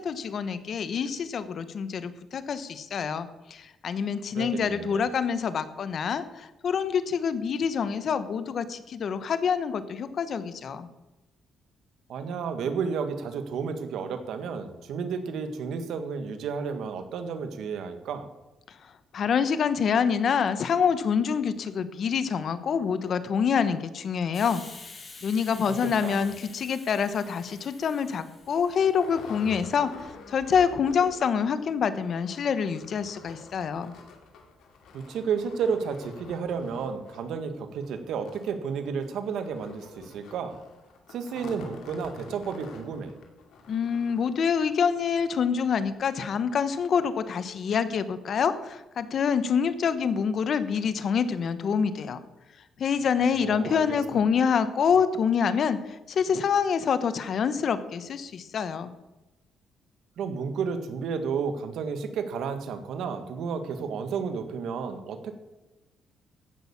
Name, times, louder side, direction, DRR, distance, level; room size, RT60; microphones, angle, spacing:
voice 1, 0.0-10.9 19.1-24.6 25.2-33.9 43.7-52.2 52.8-58.9, left 6 dB, 55° left, 12 dB, 1.1 m, -26 dB
voice 2, 4.3-5.0 12.1-18.3 25.8-26.3 34.9-40.5 41.1-43.1 53.4-54.0 60.2-65.3, right 6 dB, 75° right, 8 dB, 1.6 m, -32 dB
Hiss, 24.3-29.7, left 4 dB, 40° left, 3.1 m, -48 dB
sound 1, 27.5-27.6 28.1-28.2 28.4-31.4 31.6-31.7 32.0-44.8 45.4-45.5 45.9-46.0, left 4 dB, 80° left, 2.4 m, -48 dB
15.5 x 6.4 x 7.1 m, 1.1 s
cardioid pair, 90°, 0 cm